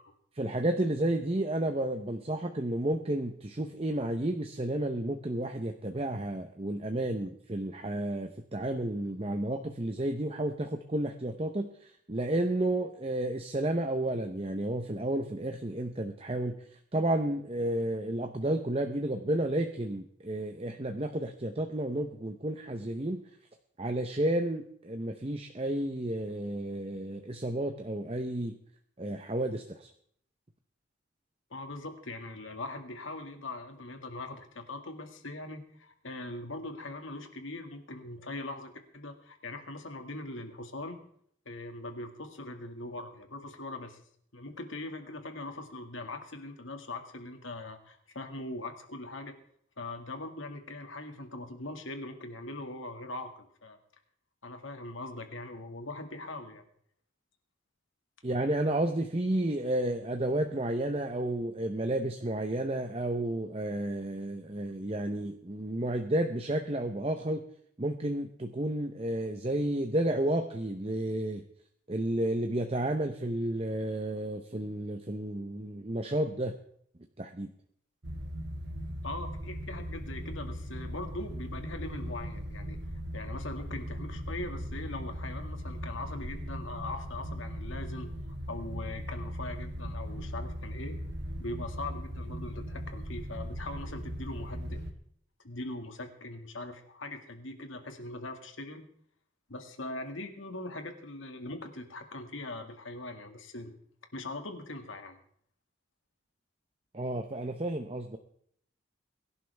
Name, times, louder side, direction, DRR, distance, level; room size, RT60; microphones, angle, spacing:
voice 1, 0.4-16.5 16.9-23.2 23.8-28.6 29.0-29.9 58.2-67.4 67.8-71.4 71.9-76.5 77.2-77.5 106.9-108.2, right 1 dB, 30° right, 5 dB, 0.8 m, -31 dB
voice 2, 31.5-41.0 41.5-44.0 44.3-49.3 49.8-53.8 54.4-56.6 79.0-82.8 83.1-88.1 88.5-91.0 91.4-94.8 95.4-98.9 99.5-103.7 104.1-105.2, left 2 dB, 80° left, 5 dB, 2.0 m, -41 dB
sound 1, 78.0-94.9, equal, 60° right, 1.3 m, -39 dB
22.0 x 11.5 x 3.5 m, 0.65 s
head